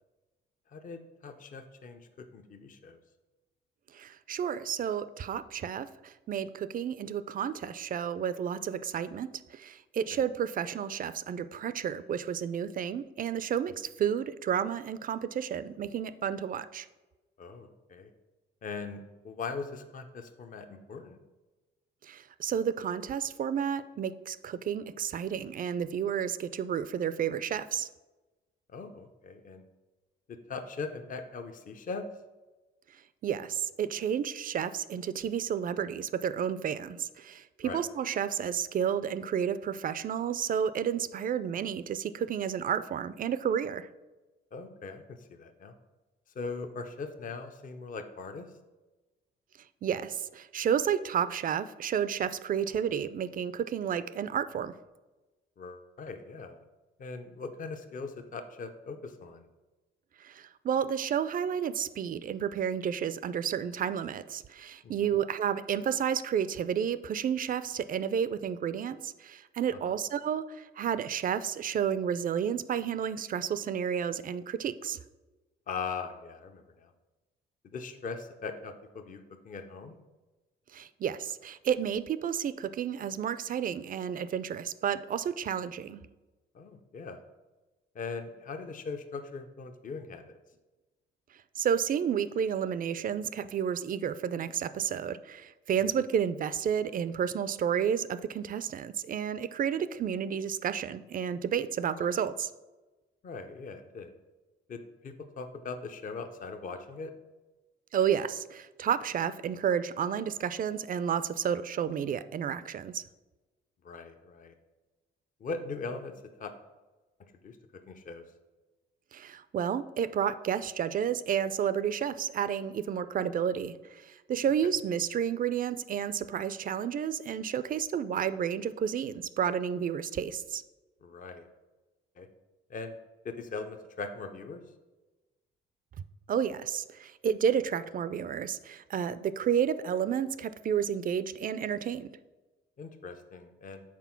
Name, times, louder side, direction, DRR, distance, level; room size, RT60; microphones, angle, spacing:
voice 1, 0.7-3.0 10.1-10.2 17.4-18.1 18.6-21.2 28.7-29.6 30.3-32.0 37.6-37.8 44.5-45.7 46.3-48.5 55.6-56.6 57.0-59.5 64.8-65.1 69.7-69.8 75.7-76.9 77.7-80.0 86.5-87.2 87.9-90.3 102.0-102.1 103.2-104.1 104.7-107.1 113.8-114.5 115.4-116.1 116.4-116.5 117.4-118.2 131.0-131.5 132.2-132.3 132.7-133.0 133.2-134.6 142.8-143.8, left 4 dB, 40° left, 7 dB, 0.6 m, -40 dB
voice 2, 3.9-16.9 22.0-27.9 33.2-43.9 49.8-54.8 60.2-75.0 80.7-86.0 91.6-102.5 107.9-113.0 119.1-130.6 136.3-142.1, right 8 dB, 45° right, 14 dB, 0.4 m, -31 dB
6.0 x 4.3 x 5.7 m, 1.2 s
cardioid pair, 90°, 20 cm